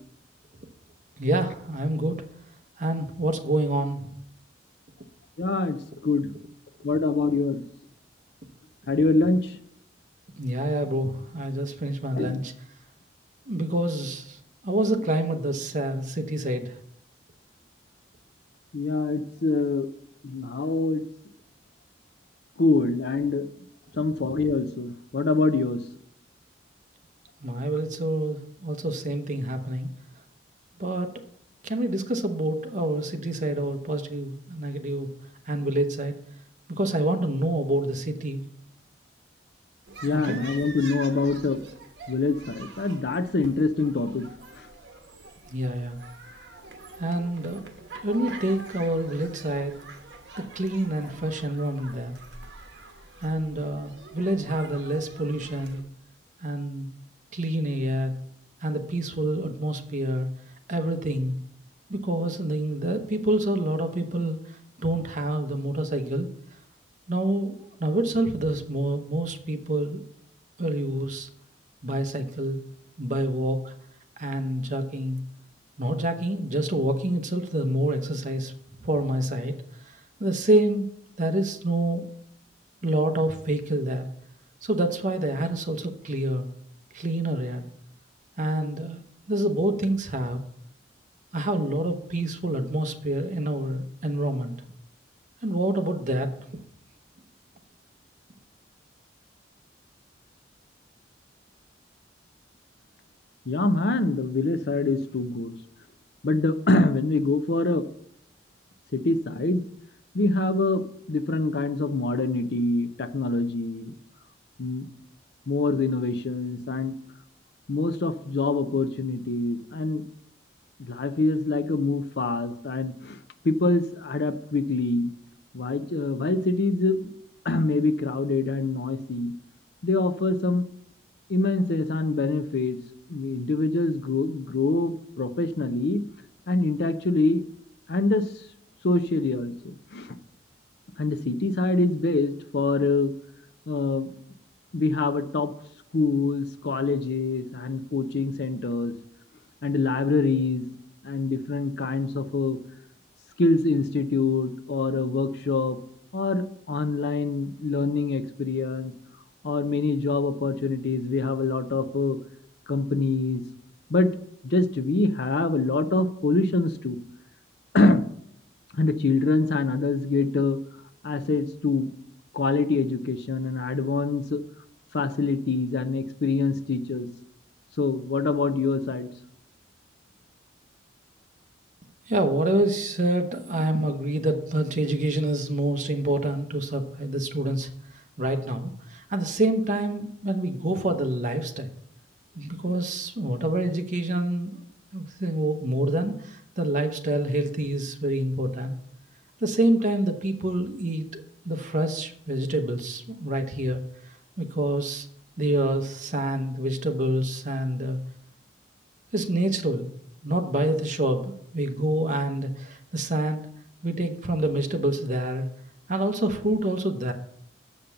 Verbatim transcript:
Yeah, I'm good. And what's going on? Yeah, it's good. What about yours? Had your lunch? Yeah, yeah, bro. I just finished my lunch because I was a climb at the sa- city side. Yeah, it's uh, now it's cold and some foggy also. What about yours? My also also same thing happening. But can we discuss about our city side, our positive, negative, and village side? Because I want to know about the city. Yeah, and I want to know about the village side. That, that's an interesting topic. Yeah, yeah. And uh, when we take our village side, the clean and fresh environment there, and uh, village have the less pollution and clean air and the peaceful atmosphere, everything, because the, the people, so a lot of people don't have the motorcycle now. Now itself there's more, most people will use bicycle by walk and jogging, not jogging, just walking itself the more exercise for my side. The same, there is no lot of vehicle there, so that's why the air is also clear, cleaner air. And uh, this is both things have, I have a lot of peaceful atmosphere in our environment. And what about that? Yeah, man, the village side is too good. But the, when we go for a city side, we have a different kinds of modernity, technology, m- more innovations, and most of job opportunities. And life is like a move fast, and people adapt quickly. While, uh, while cities may be crowded and noisy, they offer some immense and benefits. Individuals grow, grow professionally and intellectually and uh, socially also. And the city side is based for uh, uh, we have a top schools, colleges, and coaching centers, and libraries, and different kinds of uh, skills institute or a workshop or online learning experience or many job opportunities. We have a lot of uh, companies, but just we have a lot of pollutions too. And the children and others get uh, access to quality education and advanced facilities and experienced teachers. So what about your sides? Yeah, whatever you said, I am agree that much education is most important to supply the students right now. At the same time, when we go for the lifestyle, because whatever education, everything wo- more than the lifestyle, healthy is very important. At the same time, the people eat the fresh vegetables right here because they are sand vegetables and uh, it's natural, not by the shop. We go and the sand we take from the vegetables there, and also fruit also there.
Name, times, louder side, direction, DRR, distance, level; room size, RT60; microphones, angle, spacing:
voice 1, 1.2-2.2 2.8-4.1 10.4-12.5 13.5-14.4 14.6-16.7 27.4-29.9 30.8-31.1 31.6-35.1 35.5-36.2 36.7-38.4 40.2-40.4 45.5-46.0 47.0-47.6 48.0-49.7 50.4-52.1 53.2-55.8 56.4-56.9 57.3-58.1 58.6-60.3 60.7-61.4 61.9-64.4 64.8-66.3 67.1-70.0 70.6-71.3 71.8-72.6 73.0-73.7 74.2-75.2 75.8-78.5 78.8-79.6 80.2-80.9 81.2-82.1 82.8-84.0 84.6-86.5 86.9-87.7 88.4-89.0 89.3-90.4 91.3-94.5 95.4-96.3 182.1-187.7 188.2-191.7 192.4-194.6 194.9-198.7 199.4-203.8 204.4-205.1 205.4-208.0 209.1-209.9 210.2-213.4 213.8-215.5 215.9-217.1, right 1 dB, 45° right, 6 dB, 0.8 m, -27 dB
voice 2, 5.4-6.3 6.8-7.6 8.9-9.6 12.2-12.4 14.9-15.0 18.7-19.9 20.2-21.0 22.6-23.5 24.0-25.8 40.0-41.6 42.1-44.3 103.5-105.5 106.2-107.8 108.9-109.6 110.1-113.9 114.6-114.9 115.5-116.9 117.7-120.0 120.9-123.2 123.4-125.1 125.5-127.1 127.4-129.3 129.8-130.6 131.3-132.8 133.1-136.0 136.5-137.4 137.9-138.3 138.8-140.1 141.0-143.1 143.7-144.1 144.7-145.5 145.9-148.9 149.6-150.7 151.0-152.6 153.4-155.8 156.1-158.9 159.4-162.2 162.7-163.4 163.9-164.1 164.4-167.0 167.7-168.0 168.7-170.6 171.0-171.9 172.3-174.4 174.9-177.1 177.8-179.1, left 3 dB, 65° left, 11 dB, 0.6 m, -25 dB
sound 1, 39.9-55.8, right 3 dB, 70° right, 1.1 m, -45 dB
7.2 x 5.2 x 6.8 m, 0.68 s
head